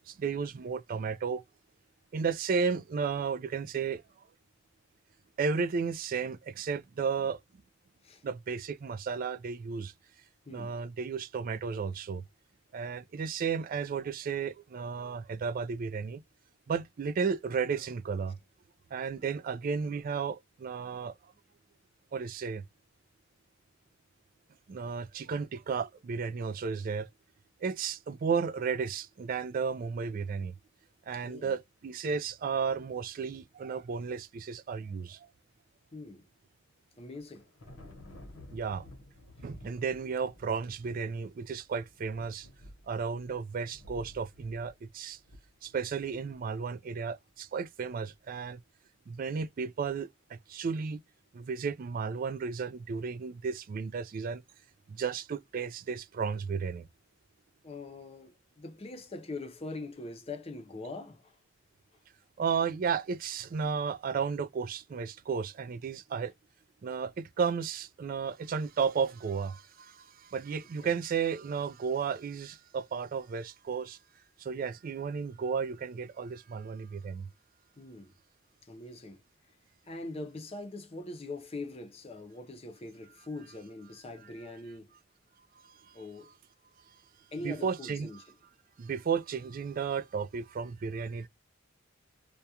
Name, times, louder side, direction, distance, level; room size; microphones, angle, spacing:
voice 1, 0.1-1.4 2.1-4.0 5.4-7.4 8.2-9.9 10.5-12.2 12.7-16.2 16.7-18.4 18.9-21.1 22.1-22.6 24.7-27.1 27.6-30.5 31.1-35.3 38.5-38.9 39.4-42.5 42.9-45.2 45.6-48.6 49.1-51.0 51.3-54.4 54.9-56.8 62.4-66.3 66.8-74.0 74.4-77.3 85.6-86.0 87.4-88.1 88.8-91.3, right 6 dB, 45° right, 0.3 m, -33 dB
voice 2, 31.1-31.5 35.9-36.3 37.0-37.5 57.6-61.4 66.9-67.0 70.8-70.9 77.8-78.1 78.6-79.2 79.9-84.9 85.9-86.3 87.3-88.2, left 2 dB, 30° left, 0.6 m, -42 dB
Thunder, 37.0-46.4, left 1 dB, 75° left, 0.9 m, -53 dB
2.3 x 2.2 x 2.7 m
head